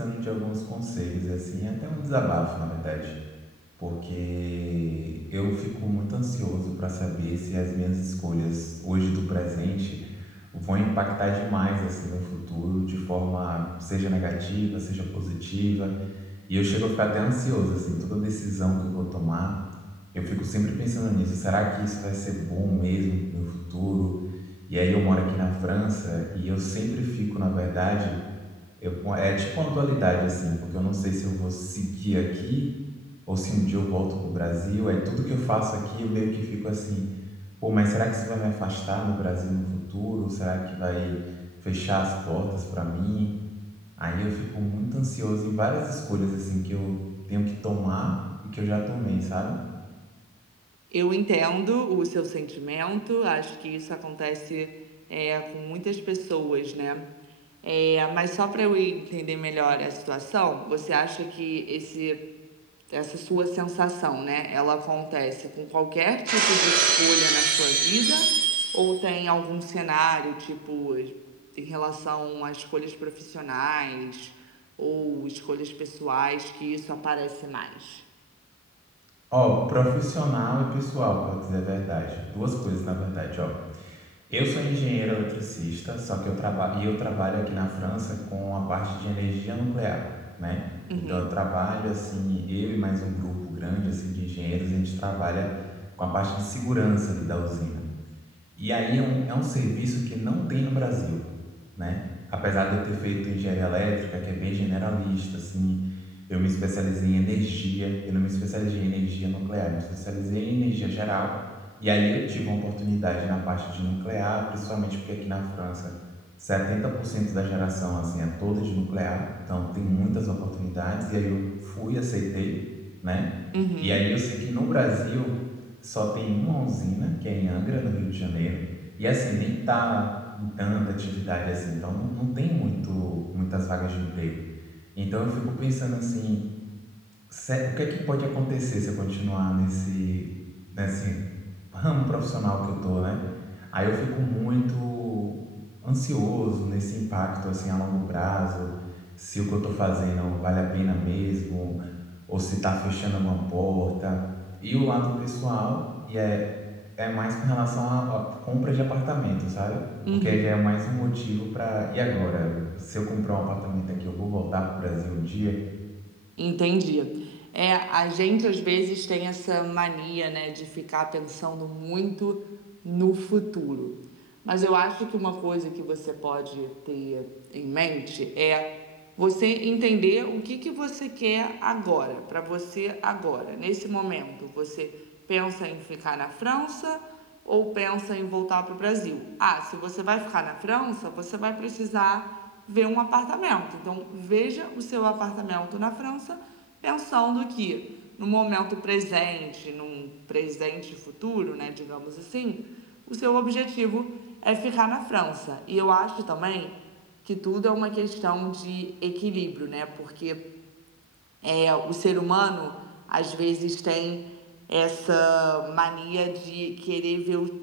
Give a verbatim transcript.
de alguns conselhos, assim, até um desabafo, na verdade, porque eu fico muito ansioso para saber se as minhas escolhas hoje do presente vão impactar demais assim no futuro, de forma seja negativa, seja positiva, e eu chego a ficar até ansioso, assim, toda decisão que eu vou tomar, eu fico sempre pensando nisso, será que isso vai ser bom mesmo no meu futuro? E aí eu moro aqui na França e eu sempre fico, na verdade, eu, é tipo uma dualidade, assim, porque eu não sei se eu vou seguir aqui ou se um dia eu volto pro Brasil, aí tudo que eu faço aqui eu meio que fico assim, pô, mas será que isso vai me afastar do Brasil no futuro? Será que vai fechar as portas para mim? Aí eu fico muito ansioso em várias escolhas assim que eu tenho que tomar e que eu já tomei, sabe? Eu entendo o seu sentimento, acho que isso acontece é, com muitas pessoas, né? É, mas só para eu entender melhor a situação, você acha que esse, essa sua sensação, né, ela acontece com qualquer tipo de escolha na sua vida ou tem algum cenário, tipo, em relação a escolhas profissionais ou escolhas pessoais que isso aparece mais? Ó, profissional e pessoal, para dizer a verdade. Duas coisas, na verdade, ó. Eu sou engenheiro eletricista, só que eu trabalho, e eu trabalho aqui na França com a parte de energia nuclear, né? Uhum. Então eu trabalho, assim, eu e mais um grupo grande, assim, de engenheiros, a gente trabalha com a parte de segurança ali da usina. E aí é um, é um serviço que não tem no Brasil, né? Apesar de eu ter feito engenharia elétrica, que é bem generalista, assim, eu me especializei em energia, eu não me especializei em energia nuclear, eu me especializei em energia geral. E aí eu tive uma oportunidade na parte de nuclear, principalmente porque aqui na França setenta por cento da geração assim, é toda de nuclear, então tem muitas oportunidades, e aí eu fui, aceitei, né? Uhum. E aí eu sei que no Brasil só tem uma usina, que é em Angra, no Rio de Janeiro, e assim, nem tá em tanta atividade assim, então não, não tem muito, muitas vagas de emprego. Então eu fico pensando assim, o que é que pode acontecer se eu continuar nesse, nesse ramo profissional que eu tô, né? Aí eu fico muito ansioso nesse impacto assim a longo prazo, se o que eu tô fazendo vale a pena mesmo, ou se tá fechando alguma porta. E o lado pessoal, e é, é mais com relação à compra de apartamento, sabe? Porque uhum. já é mais um motivo para, e agora? Se eu comprar um apartamento aqui, eu vou voltar pro Brasil um dia? Entendi. É, a gente às vezes tem essa mania, né, de ficar pensando muito no futuro. Mas eu acho que uma coisa que você pode ter em mente é você entender o que, que você quer agora, para você agora, nesse momento. Você pensa em ficar na França ou pensa em voltar para o Brasil? Ah, se você vai ficar na França, você vai precisar ver um apartamento. Então, veja o seu apartamento na França, pensando que no momento presente, num presente futuro, né, digamos assim, o seu objetivo é ficar na França. E eu acho também que tudo é uma questão de equilíbrio, né? Porque é, o ser humano, às vezes, tem essa mania de querer ver o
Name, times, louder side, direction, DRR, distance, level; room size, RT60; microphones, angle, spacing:
voice 1, 0.0-3.1 3.8-15.9 16.5-19.5 20.1-24.1 24.7-28.1 28.8-32.6 33.3-37.1 37.6-41.1 41.6-43.3 44.0-47.0 47.3-48.2 48.5-49.5 79.3-90.0 90.4-90.6 90.9-95.5 96.0-97.8 98.6-101.2 101.8-102.0 102.3-105.8 106.3-111.3 111.8-115.8 116.4-122.5 123.0-123.3 123.8-125.3 125.8-128.6 129.0-134.4 135.0-136.4 137.3-140.3 140.7-141.2 141.7-143.2 143.6-145.4 145.8-148.7 149.2-151.9 152.3-154.2 154.6-155.8 156.1-156.5 157.0-159.8 160.2-165.6, equal, 15° right, 1 dB, 1.6 m, -27 dB
voice 2, 50.9-54.7 55.1-57.0 57.6-62.2 62.9-68.3 68.7-71.1 71.6-74.3 74.8-78.0 90.9-91.3 123.5-124.0 160.1-160.6 166.4-172.4 172.8-174.0 174.4-178.7 179.2-184.9 185.3-187.0 187.5-192.2 192.7-196.4 196.8-197.8 198.2-202.6 203.1-204.1 204.4-206.7 207.3-210.4 211.4-212.7 213.1-214.2 214.7-217.5, right 6 dB, 90° right, 12 dB, 0.4 m, -26 dB
Shatter, 66.3-69.0, right 6 dB, 40° right, 0.7 m, -22 dB
7.6 x 6.6 x 5.8 m, 1.4 s
head